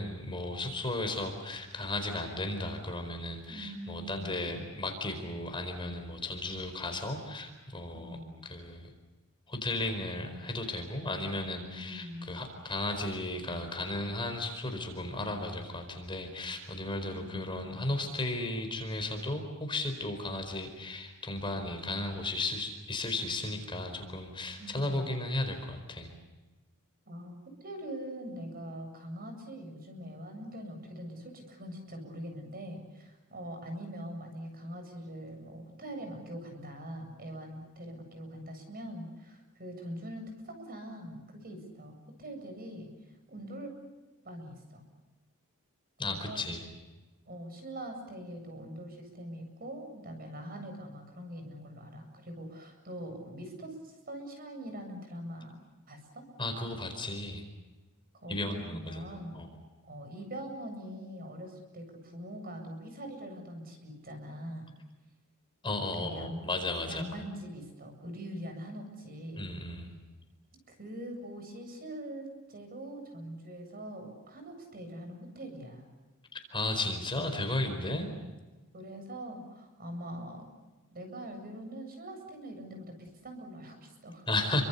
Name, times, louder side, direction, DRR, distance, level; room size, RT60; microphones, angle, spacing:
voice 1, 0.0-8.2 8.4-8.9 9.5-26.2 46.0-46.7 56.4-57.5 58.3-59.5 65.6-67.0 69.3-69.9 76.5-78.1 84.3-84.6, left 2 dB, 20° left, 5 dB, 4.6 m, -35 dB
voice 2, 3.5-4.3 7.9-8.4 11.6-12.4 17.1-17.9 24.6-25.1 27.1-42.9 43.3-43.7 44.2-44.8 46.1-46.5 47.3-55.6 55.9-56.3 58.1-59.4 59.8-64.7 66.0-66.4 66.9-69.4 70.7-75.9 77.9-78.3 78.7-80.5 80.9-84.3, equal, 45° right, 5 dB, 7.9 m, -43 dB
29.5 x 25.5 x 6.9 m, 1.2 s
head